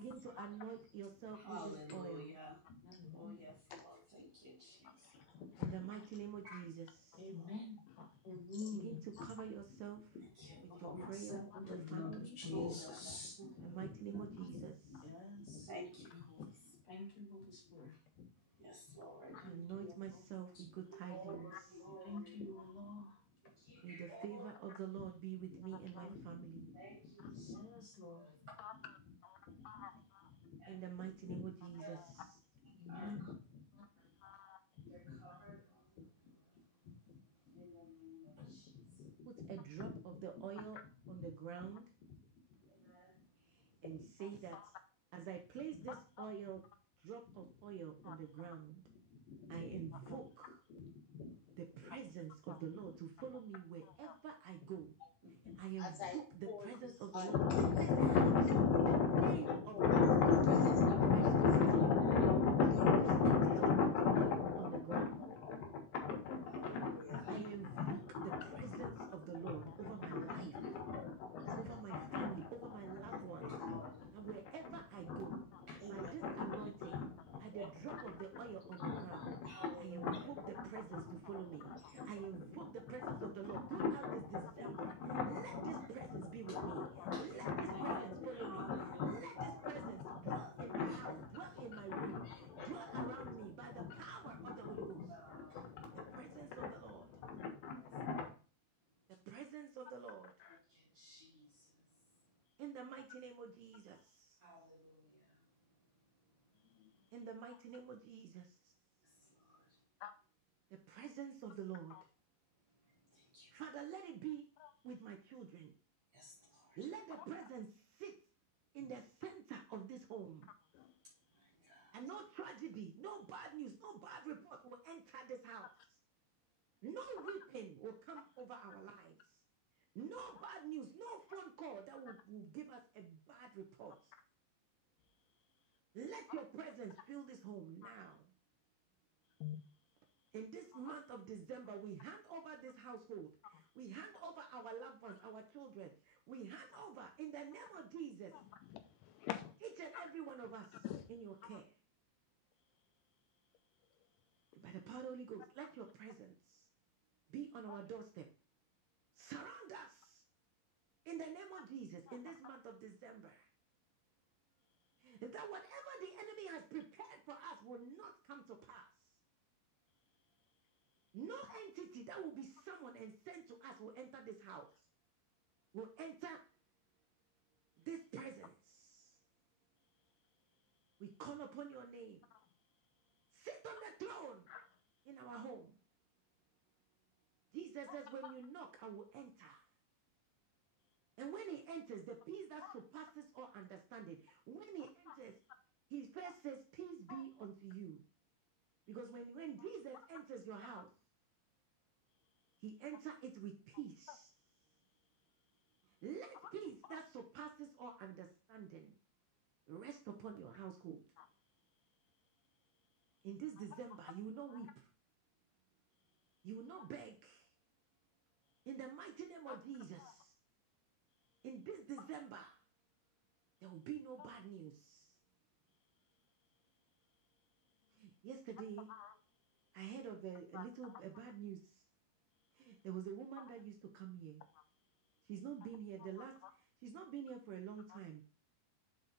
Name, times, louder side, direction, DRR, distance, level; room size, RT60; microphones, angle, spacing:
voice 1, 0.0-2.4 5.6-7.2 8.7-10.2 10.6-12.4 13.6-15.0 19.4-21.5 23.8-26.7 30.7-32.3 39.3-40.8 41.1-41.9 43.5-44.6 45.1-46.6 47.0-48.8 49.5-50.6 51.6-54.9 55.6-58.3 58.7-60.1 61.1-61.9 63.0-65.2 67.3-70.6 71.6-73.5 74.1-75.4 75.9-77.1 77.4-79.3 79.8-86.9 87.2-88.7 89.0-95.0 95.9-97.1 99.3-100.3 102.6-104.4 107.1-108.6 110.7-112.0 113.5-114.5 114.8-115.7 116.8-118.1 118.8-120.5 121.9-125.7 126.8-129.4 130.0-134.1 135.9-138.2 140.3-148.3 149.8-150.8 151.1-151.7 154.5-156.7 157.3-158.3 159.2-160.2 161.1-163.4 165.0-168.9 171.1-174.7 175.7-176.4 177.8-179.2 181.0-182.3 183.3-184.4 185.1-185.8 187.5-189.6 191.2-195.3 195.9-198.0 198.9-200.9 202.6-204.3 206.0-208.9 209.7-211.0 213.2-214.9 216.4-217.5 218.7-220.3 221.4-222.6 223.6-225.1 228.0-228.9 229.7-231.8 232.5-234.4 235.2-238.2, right 8 dB, 80° right, 3 dB, 2.6 m, -49 dB
voice 2, 1.3-2.6 3.1-5.1 6.4-6.6 7.4-7.6 10.2-10.9 12.5-13.8 14.1-14.6 15.7-16.4 16.9-17.0 18.6-19.5 20.9-22.4 23.4-24.5 26.7-27.5 28.2-28.3 30.6-30.9 31.8-32.0 32.8-33.3 34.8-36.6 37.5-39.1 42.7-43.2 55.2-55.4 66.5-67.3 73.0-74.1 75.7-76.1 77.5-77.6 79.4-80.3 82.1-82.3 85.8-85.9 87.1-89.6 90.6-91.1 91.5-91.6 92.6-92.9 95.1-95.7 97.7-97.9 100.5-101.8 104.4-105.4 109.0-109.7 113.1-113.5 116.1-116.8 121.3-122.0, equal, 55° right, -1 dB, 2.2 m, -53 dB
voice 3, 2.9-3.4 7.2-9.0 10.7-13.4 15.0-15.7 16.1-16.3 16.9-18.0 19.5-20.2 20.5-20.6 22.0-23.2 25.9-26.2 27.5-28.3 32.8-33.3, left 3 dB, 55° left, 0 dB, 2.6 m, -48 dB
voice 4, 4.8-5.2 5.5-6.0 6.5-6.6 9.2-9.3 12.5-12.6 14.4-14.5 19.3-19.4 21.5-21.6 26.0-26.1 27.5-27.6 28.6-29.0 29.2-29.4 29.7-30.3 31.9-32.1 34.2-34.6 44.2-44.7 46.2-46.3 48.0-48.5 50.1-50.2 52.5-52.6 53.8-54.2 55.4-55.6 69.7-69.8 75.5-75.6 77.9-78.0 81.2-81.3 81.8-81.9 86.7-87.1 91.7-91.8 92.3-92.4 100.4-100.6 103.9-104.0 106.7-106.9 110.0-110.1 111.9-112.0 114.6-114.7 120.7-120.9 127.2-127.3 137.8-138.1 139.4-139.6 140.9-141.0 148.3-149.5 149.9-150.0 150.8-151.1 151.4-151.6 157.7-157.8 162.1-162.2 184.5-184.7 187.9-188.0 188.2-188.3 192.6-192.7 195.1-195.2 196.2-196.3 197.1-197.2 204.1-204.2 206.9-207.0 211.2-211.3 213.6-213.7 214.5-214.7 216.8-216.9 219.5-219.6 220.0-220.1 222.0-222.1 224.2-224.3 228.9-229.1 230.5-231.0 233.4-233.5 234.5-234.6 236.0-236.5 237.9-238.0, left 12 dB, 85° left, 8 dB, 3.0 m, -50 dB
voice 5, 13.6-13.9 14.5-15.0 15.3-15.6 26.3-26.4 27.2-27.4 30.4-30.5 31.3-31.4 32.9-33.0 35.1-35.2 37.1-37.2 38.4-39.1 39.8-39.9 43.9-44.1 49.3-49.8 50.7-51.3 51.8-51.9 55.8-56.2 56.5-56.7 57.1-69.0 69.4-71.6 71.9-72.5 73.1-73.8 75.1-75.4 75.9-77.4 78.8-79.4 80.0-80.1 80.5-80.6 80.9-81.0 81.6-82.0 82.6-82.7 83.0-83.2 83.5-85.8 86.1-86.2 86.5-90.4 90.7-91.3 91.9-93.9 94.6-96.2 96.6-98.3, left 5 dB, 70° left, 2 dB, 3.4 m, -36 dB
8.0 x 3.9 x 4.1 m, 0.37 s
omnidirectional pair, 5.5 m